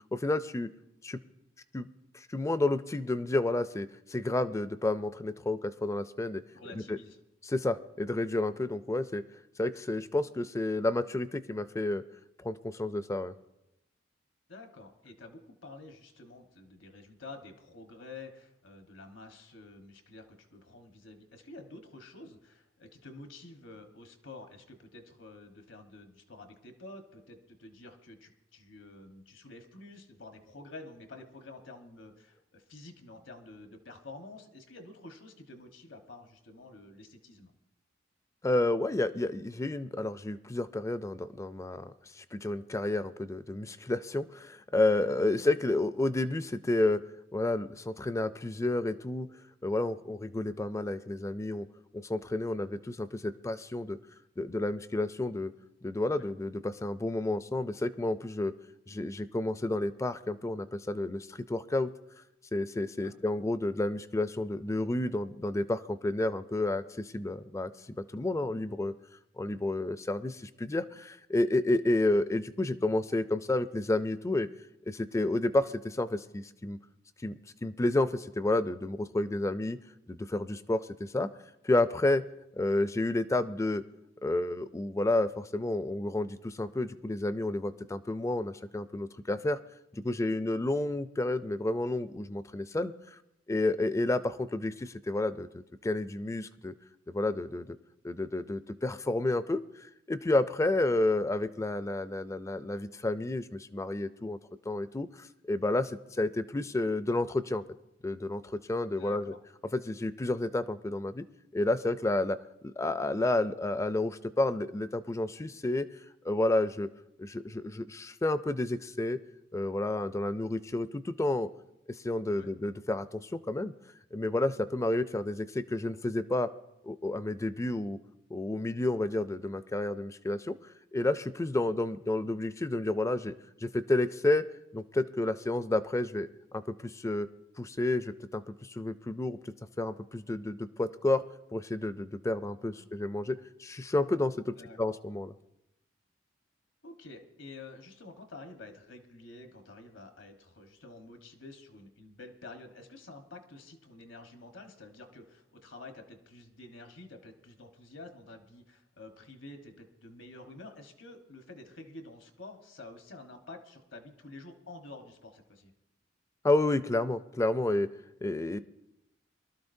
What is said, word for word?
Au final, je suis je suis je suis je suis moins dans l'optique de me dire: «Voilà, c'est c'est grave de de pas m'entraîner trois ou quatre fois dans la semaine» et et de Relativiser. c'est ça et de réduire un peu donc ouais, c'est c'est vrai que c'est je pense que c'est la maturité qui m'a fait, heu, prendre conscience de ça, ouais. D'accord, et tu as beaucoup parlé justement de de des résultats, des progrès, heu, de la masse, heu, musculaire que tu peux prendre vis-à-vis est-ce qu'il y a d'autres choses, heu, qui te motivent, heu, au sport? Est-ce que peut-être, heu, de faire de du sport avec tes potes? Peut-être de te dire que tu tu, hem, tu soulèves plus, de voir des progrès, donc mais pas des progrès en termes, heu heu, physiques, mais en termes de de performance? Est-ce qu'il y a d'autres choses qui te motivent à part justement le l'esthétisme? Heu, ouais, il y a il y a j'ai eu une alors j'ai eu plusieurs périodes, hein, dans dans ma si je puis dire une carrière un peu de de musculation. Heu, c'est vrai qu'au au début, c'était, heu, voilà, s'entraîner à plusieurs et tout. Heu, voilà, on on rigolait pas mal avec les amis, on on s'entraînait, on avait tous un peu cette passion de de de la musculation, de de de voilà, de de de passer un bon moment ensemble et c'est vrai que moi, en plus, je j'ai j'ai commencé dans les parcs un peu, on appelle ça le le street workout. C'est c'est c'est c'est en gros de de la musculation de de rue dans dans des parcs en plein air un peu accessible à bah, accessible à tout le monde, hein, en libre, en libre, heu, service si je puis dire et et et et heu et du coup, j'ai commencé comme ça avec les amis et tout et et c'était au départ, c'était ça en fait ce qui ce qui me ce qui me ce qui me plaisait en fait, c'était voilà de de me retrouver avec des amis, de de faire du sport, c'était ça. Puis après, heu, j'ai eu l'étape de, heu, où voilà, forcément on grandit tous un peu, du coup les amis, on les voit peut-être un peu moins, on a chacun un peu nos trucs à faire. Du coup, j'ai eu une longue période, mais vraiment longue, où je m'entraînais seul. Et, et, et là, par contre, l'objectif, c'était voilà, de, de, de gagner du muscle, de, de, voilà, de, de, de, de, de, de- de performer un peu. Et puis après, euh, avec la, la, la, la, la- la vie de famille, je me suis marié et tout, entre-temps et tout. Et ben là, c'est- ça a été plus euh, de l'entretien, en fait. De, de l'entretien, de voilà. j'ai- D'accord. En fait, j'ai j'ai eu plusieurs étapes un peu dans ma vie. Et là, c'est vrai que la, la, à- là, à, à l'heure où je te parle, l'étape où j'en suis, c'est, euh, voilà, je, je, je, je je fais un peu des excès, heu, voilà, dans la nourriture et tout, tout en essayant de Ouais. de de de faire attention quand même. Mais voilà, ça peut m'arriver de faire des excès que je ne faisais pas au au à mes débuts ou au milieu, on va dire, de de ma carrière de musculation. Et là, je suis plus dans dans dans l'objectif de me dire: «Voilà, j'ai j'ai fait tel excès, donc peut-être que la séance d'après, je vais un peu plus, heu, pousser, je vais peut-être un peu plus soulever plus lourd ou peut-être faire un peu plus de de de poids de corps pour essayer de de de perdre un peu ce que j'ai mangé». Je suis je suis un peu dans cette optique-là en ce D'accord. moment-là. OK, et heu, justement, quand tu arrives à être régulier, quand tu arrives à à être justement motivé sur une une belle période, est-ce que ça impacte aussi ton énergie mentale? C'est-à-dire que au travail, tu as peut-être plus d'énergie, tu as peut-être plus d'enthousiasme, dans ta vie, heu, privée, tu es peut-être de meilleure humeur. Est-ce que le fait d'être régulier dans le sport, ça a aussi un impact sur ta vie de tous les jours en dehors du sport cette fois-ci? Ah oui, oui, clairement, clairement et et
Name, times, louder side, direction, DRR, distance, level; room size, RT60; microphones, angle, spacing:
voice 1, 0.1-0.7 1.0-1.2 1.7-1.9 2.1-6.4 6.7-7.0 7.4-9.2 9.6-12.0 12.4-13.3 38.4-47.0 47.3-49.3 49.6-51.7 51.9-54.0 54.4-55.5 55.8-58.5 58.9-61.9 62.5-68.9 69.4-74.5 74.9-76.8 77.2-79.8 80.1-81.3 81.6-82.2 82.5-83.8 84.2-89.6 89.9-93.2 93.5-96.7 97.1-97.8 98.0-104.4 104.7-107.6 108.0-109.3 109.7-111.2 111.5-115.9 116.2-116.9 117.2-119.2 119.5-121.5 121.9-123.7 124.1-126.5 126.8-128.0 128.3-130.6 130.9-134.5 134.7-137.3 137.6-141.2 141.5-145.3 166.4-167.9 168.2-168.6, left 2 dB, 15° left, 13 dB, 0.4 m, -30 dB
voice 2, 6.5-7.2 14.5-37.5 56.2-56.3 63.0-63.1 108.9-109.4 122.4-122.5 142.6-142.9 144.5-144.8 146.8-165.7, left 2 dB, 80° left, 5 dB, 1.3 m, -49 dB
22.5 x 12.5 x 2.7 m, 0.87 s
head